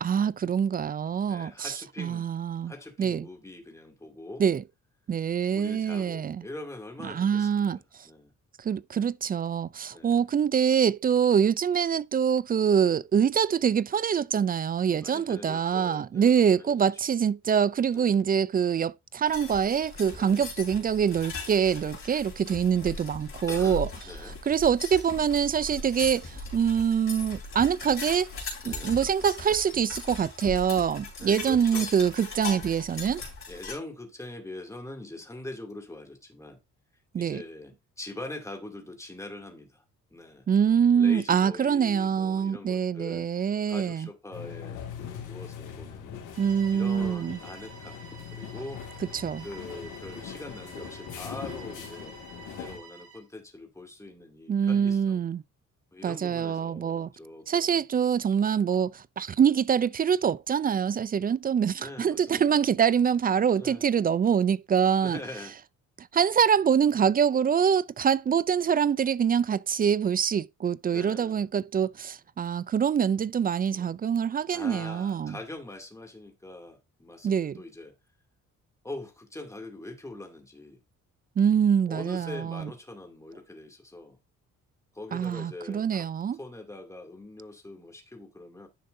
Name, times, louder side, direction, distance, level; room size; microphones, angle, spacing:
voice 1, 0.0-2.7 3.0-3.3 4.4-4.6 5.1-6.4 7.0-7.8 8.6-23.9 24.5-28.3 28.6-33.2 37.1-37.4 40.5-44.1 46.4-47.4 49.1-49.5 54.5-55.4 56.0-57.1 57.5-65.2 66.0-75.3 77.2-77.6 81.4-82.7 85.1-86.4, right 7 dB, 30° right, 0.4 m, -25 dB
voice 2, 1.3-2.3 2.6-4.4 5.5-8.3 9.9-10.2 15.0-16.9 17.9-18.2 20.1-20.5 23.5-24.4 25.7-25.9 28.6-29.0 31.2-31.9 32.4-32.6 33.5-36.6 37.2-39.8 40.1-40.5 40.9-43.3 43.7-46.1 46.7-48.0 48.3-48.9 49.4-52.2 52.5-55.2 55.9-57.8 61.8-62.6 63.6-63.8 65.0-65.5 70.9-71.4 73.7-73.9 74.5-77.9 78.8-80.8 81.9-84.2 84.9-88.7, left 2 dB, 10° left, 2.5 m, -43 dB
horse steps and chain, 19.3-33.7, left 3 dB, 45° left, 4.2 m, -39 dB
sound 1, 44.3-52.8, left 8 dB, 80° left, 2.1 m, -41 dB
Bowed string instrument, 46.3-53.3, right 5 dB, 65° right, 3.7 m, -49 dB
10.0 x 6.6 x 2.6 m
cardioid pair, 90°, 30 cm